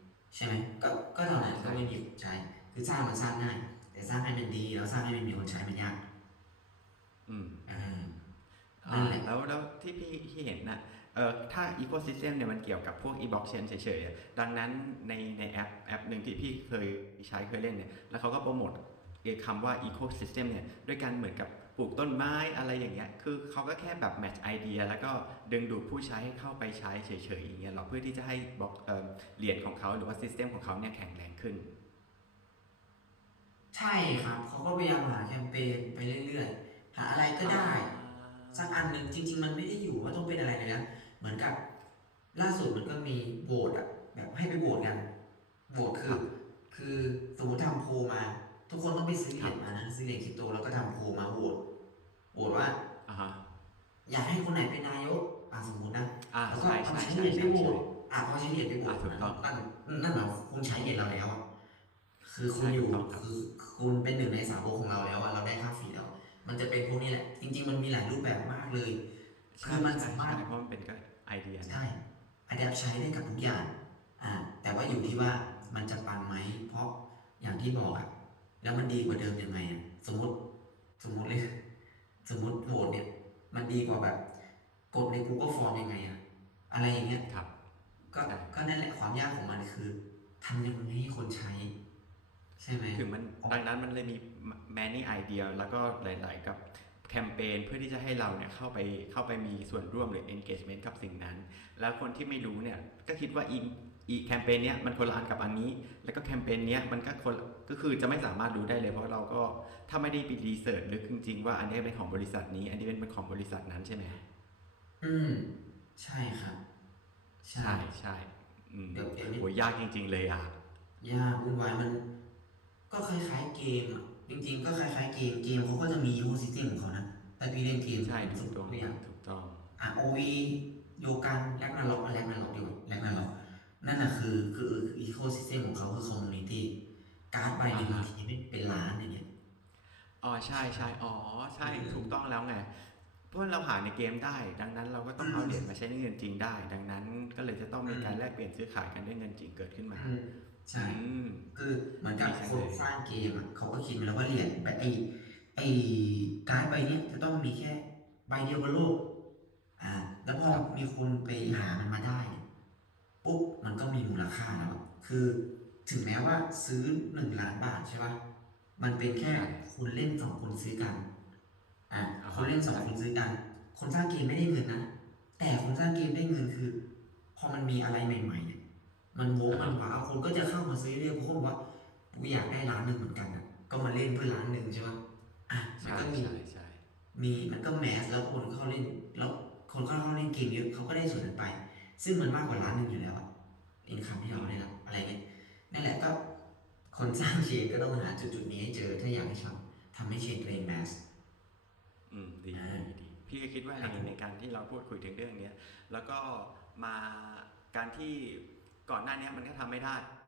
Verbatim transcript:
ใช่ไหมก็ก็เท่านั้นก็ไม่ผิดใช่คือสร้างมันสร้างง่ายแต่สร้างให้มันดีแล้วสร้างให้มันมีคนใช้มันยากอืมอ่านั่นแหละแล้วแล้วที่พี่ที่เห็นน่ะเอ่อถ้า ecosystem เนี่ยมันเกี่ยวกับพวก e-blockchain เฉยๆดังนั้นในในแอปแอปนึงที่พี่เคยใช้เคยเล่นเนี่ยแล้วเขาก็โปรโมทคำว่า ecosystem เนี่ยด้วยการเหมือนกับปลูกต้นไม้อะไรอย่างเงี้ยคือเขาก็แค่แบบ match ไอเดียแล้วก็ดึงดูดผู้ใช้ให้เข้าไปใช้เฉยๆอย่างเงี้ยหรอเพื่อที่จะให้บล็อกเอ่อเหรียญของเขาหรือว่า system ของเขาเนี่ยแข็งแรงขึ้นใช่ครับเขาก็พยายามหาแคมเปญไปเรื่อยๆหาอะไรก็ได้สักอันหนึ่งจริงๆมันไม่ได้อยู่ว่าต้องเป็นอะไรเลยนะเหมือนกับล่าสุดมันก็มีโหวตอ่ะแบบให้ไปโหวตกันโหวตคือคือสมมติทำโพลมาทุกคนต้องไปซื้อเหรียญมานะซื้อเหรียญคริปโตแล้วก็ทำโพลมาโหวตโหวตว่าอยากให้คนไหนเป็นนายกอ่ะสมมตินะแล้วก็เอาใช้เหรียญไปโหวตอ่ะพอใช้เหรียญไปโหวตนั่นนั่นหมายคุณใช้เหรียญเราแล้วคือคุณอยู่คือคุณเป็นหนึ่งในสาวกของเราแล้วอ่ะเราได้ค่าฟรีแล้วมันจะเป็นพวกนี้แหละจริงๆมันมีหลายรูปแบบมากเลยคือมันสามารถเพราะมันเป็นก็ไอเดียใช่ไอเดียใช้ได้กับทุกอย่างอ่าแต่ว่าอยู่ที่ว่ามันจะปันไหมเพราะอย่างที่บอกอ่ะแล้วมันดีกว่าเดิมยังไงอ่ะสมมติสมมติเลยสมมติโหวตเนี่ยมันดีกว่าแบบกดใน Google Form ยังไงอ่ะอะไรอย่างเงี้ยครับก็ก็นั่นแหละความยากของมันคือทำยังไงให้คนใช้ใช่ไหมคือมันดังนั้นมันเลยมี many idea แล้วก็หลายๆกับแคมเปญเพื่อที่จะให้เราเนี่ยเข้าไปเข้าไปมีส่วนร่วมหรือ engagement กับสิ่งนั้นแล้วคนที่ไม่รู้เนี่ยก็คิดว่าอีอีแคมเปญเนี้ยมันคนละอันกับอันนี้แล้วก็แคมเปญเนี้ยมันก็คนก็คือจะไม่สามารถรู้ได้เลยเพราะเราก็ถ้าไม่ได้ไปรีเสิร์ชลึกจริงๆว่าอันนี้เป็นของบริษัทนี้อันนี้เป็นของบริษัทนั้นใช่ไหมอืมใช่ครับใช่ใช่อืมโหยากจริงๆเลยอ่ะยากวุ่นวายมันก็คล้ายๆเกมจริงๆก็คล้ายๆเกมเกมเขาก็จะมีอีโคซิสเต็มของเขานะแต่พี่เล่นเกมใช่ถูกต้องเนี่ยถูกต้องอ่ะ โอ วี โยกันแลกนาล็อกแลกนาล็อกดีกว่าแลกนาล็อกนั่นน่ะคือคืออีโคซิสเต็มของเขาคือคอมมูนิตี้การ์ดใบหนึ่งบางทีไม่เป็นล้านอย่างเงี้ยอ๋อใช่ใช่อ๋อใช่ถูกต้องแล้วไงเพราะเราหาในเกมได้ดังนั้นเราก็ต้องเอาเหรียญมาใช้ในเงินจริงได้ดังนั้นก็เลยจะต้องมีการแลกเปลี่ยนซื้อขายกันด้วยเงินจริงเกิดขึ้นมาใช่คือเหมือนกับคนสร้างเกมเขาก็คิดมาแล้วว่าเหรียญแบบไอ้ไอ้การ์ดใบนี้จะต้องมีแค่ใบเดียวบนโลกอ่าแล้วพอมีคนไปหามันมาได้ปุ๊บมันก็มีมูลค่าแล้วคือถึงแม้ว่าซื้อหนึ่งล้านบาทใช่ป่ะมันเป็นแค่คนเล่นสองคนซื้อกันอ่าคนเล่นสองคนซื้อกันคนสร้างเกมไม่ได้เงินนะแต่คนสร้างเกมได้เงินคือพอมันมีอะไรใหม่ๆเนี่ยมันโว้มันว้าวคนก็จะเข้ามาซื้อเรื่อยเพราะว่ากูอยากได้ล้านหนึ่งเหมือนกันอ่ะก็มาเล่นเพื่อล้านหนึ่งใช่ป่ะอ่ะมันก็มีมีมันก็แมสแล้วคนเข้าเล่นแล้วคนเข้าเข้าเล่นเกมเยอะเขาก็ได้ส่วนนั้นไปซึ่งมันมากกว่าล้านหนึ่งอยู่แล้วอ่ะอินคัมที่เราได้รับอะไรเงี้ยนั่นแหละก็คนสร้างเชนก็ต้องหาจุดๆนี้ให้เจอถ้าอยากให้ทำทำให้เชนตัวเองแมสอืมดีดีพี่ก็คิดว่าในการที่เราพูดคุยถึงเรื่องนี้แล้วก็มาการที่ก่อนหน้านี้มันก็ทำไม่ได้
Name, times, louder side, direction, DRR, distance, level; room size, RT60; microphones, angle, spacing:
voice 1, 0.3-2.4 2.7-3.7 3.9-6.0 7.7-8.1 8.8-9.2 33.7-36.5 36.9-37.8 38.5-41.6 42.3-43.9 44.1-45.1 45.7-46.2 46.7-48.4 48.7-51.6 52.3-52.8 54.1-55.2 55.5-56.1 56.5-57.8 58.1-61.4 62.2-69.3 69.6-70.4 71.7-72.0 72.5-73.7 74.2-75.4 75.7-76.9 77.4-78.1 78.6-80.3 81.0-81.6 82.2-83.0 83.5-84.5 84.9-86.2 86.7-87.2 88.1-90.0 90.4-91.7 92.6-93.0 93.4-93.6 115.0-115.5 116.0-116.6 117.4-117.8 118.9-119.4 121.0-122.0 122.9-124.0 124.3-127.1 127.4-129.0 129.8-130.6 131.0-136.7 137.3-139.2 141.6-142.1 145.2-145.6 147.9-148.1 149.9-150.3 150.7-151.0 151.6-157.8 158.3-159.0 159.8-162.4 163.2-165.4 165.9-168.2 168.8-169.4 169.8-171.0 171.9-173.4 173.7-174.8 175.4-176.7 177.4-178.6 179.1-181.6 182.1-183.4 183.7-185.0 185.5-186.3 187.1-189.3 189.7-193.2 193.9-196.2 196.9-199.6 199.9-201.0 202.5-202.8 203.8-204.0, equal, 70° left, 2 dB, 5.0 m, -34 dB
voice 2, 7.3-8.2 8.9-10.8 11.2-14.1 14.4-17.8 18.1-18.7 19.2-20.6 20.9-21.4 21.8-31.6 37.4-38.8 46.1-46.2 49.4-49.5 53.1-53.4 56.3-57.8 58.9-59.4 62.6-63.0 69.6-71.0 71.3-71.8 74.9-75.3 87.3-87.4 88.3-88.5 92.9-96.5 97.1-102.8 103.1-103.7 104.1-105.7 106.0-107.4 107.7-109.5 109.9-114.2 117.6-118.2 118.7-120.5 128.0-128.3 128.6-128.8 129.3-129.5 137.7-138.1 140.2-142.8 143.3-150.1 150.8-151.4 152.1-152.8 160.5-160.6 169.3-169.6 172.2-172.9 179.5-180.0 185.8-186.7 194.3-194.6 202.1-206.4 206.8-207.4 207.7-208.4 208.9-210.0, right 2 dB, 75° right, 4 dB, 1.8 m, -37 dB
15.0 x 6.4 x 9.0 m, 0.95 s
head